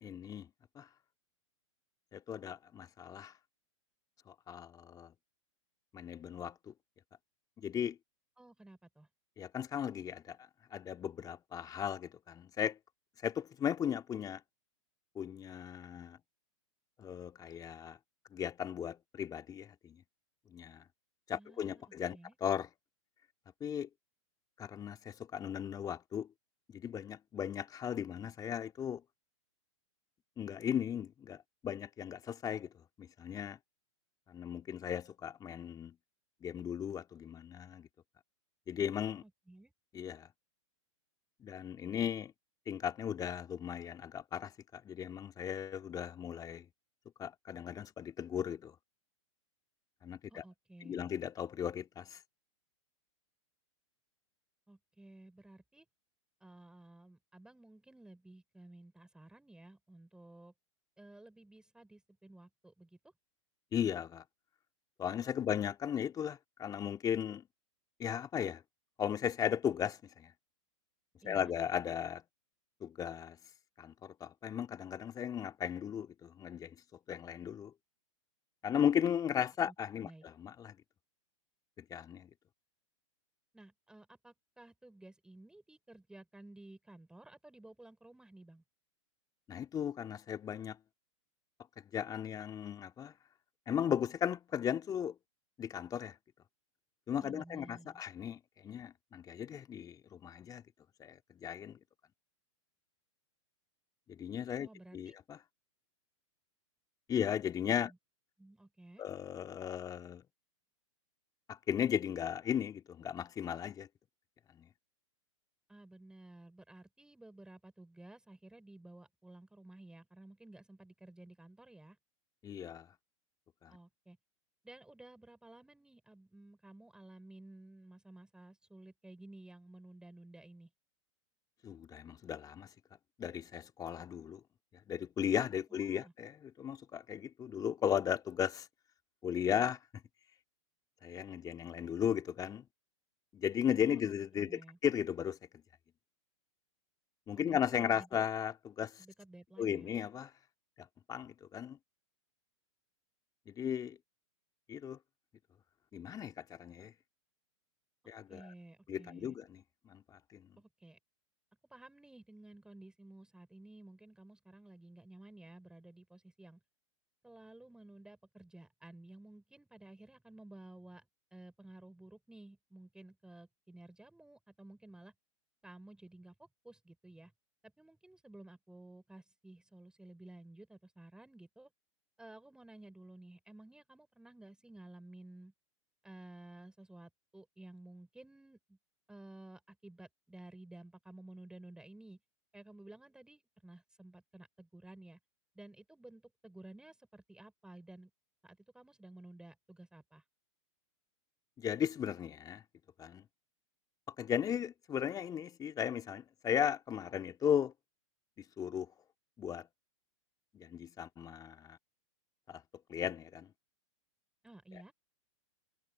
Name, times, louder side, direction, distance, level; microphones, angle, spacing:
voice 1, 0.0-0.5 0.8-0.9 2.1-3.3 4.3-5.1 5.9-6.7 7.6-8.0 9.4-12.8 13.2-14.4 15.2-16.2 17.0-18.0 18.3-20.0 20.5-20.8 21.3-22.7 23.6-23.9 24.6-26.3 26.7-29.0 30.4-33.6 34.3-36.0 36.4-37.9 38.7-39.2 39.9-40.3 41.4-42.3 42.7-46.7 47.2-48.7 50.0-50.4 50.8-52.2 63.7-64.2 65.0-67.4 68.0-68.6 69.0-70.3 71.2-72.2 72.8-73.4 73.8-76.8 77.1-77.7 78.6-80.8 81.8-82.3 89.5-90.8 91.9-93.1 93.7-95.2 95.6-96.2 97.1-100.6 101.0-101.8 104.1-104.7 104.9-105.4 107.1-107.9 109.0-110.2 111.5-113.9 114.5-114.7 122.4-122.9 123.6-123.8 131.6-132.7 133.2-134.4 134.9-138.7 139.2-139.8 141.0-142.6 143.3-145.4 147.3-149.0 149.6-150.3 150.8-151.8 153.5-154.0 154.7-155.0 155.9-156.9 158.1-158.5 158.9-160.5 201.6-202.6 203.0-203.3 204.1-207.7 208.4-208.9 209.4-209.7 210.5-211.8 212.5-212.6 212.9-213.5, left 9 dB, 20° left, 2.2 m, -36 dB
voice 2, 8.4-9.1 21.4-21.8 22.1-22.4 39.2-39.7 50.3-51.1 54.7-55.9 56.4-60.5 61.0-63.0 65.5-65.6 71.2-71.5 79.7-79.8 80.0-80.3 83.5-88.6 97.2-98.0 104.6-105.2 107.8-108.0 108.4-109.0 115.7-122.0 123.7-124.2 124.6-130.7 135.7-136.1 143.9-144.0 144.4-144.8 147.4-148.1 149.0-149.9 158.3-159.4 160.6-161.0 161.7-166.6 167.2-171.1 171.3-175.1 175.6-177.3 177.8-181.7 182.2-185.5 186.0-188.8 189.1-192.2 192.5-195.2 195.6-198.1 198.4-200.2 214.4-214.9, right 2 dB, 5° right, 5.2 m, -55 dB
hypercardioid pair, 110°, 17 cm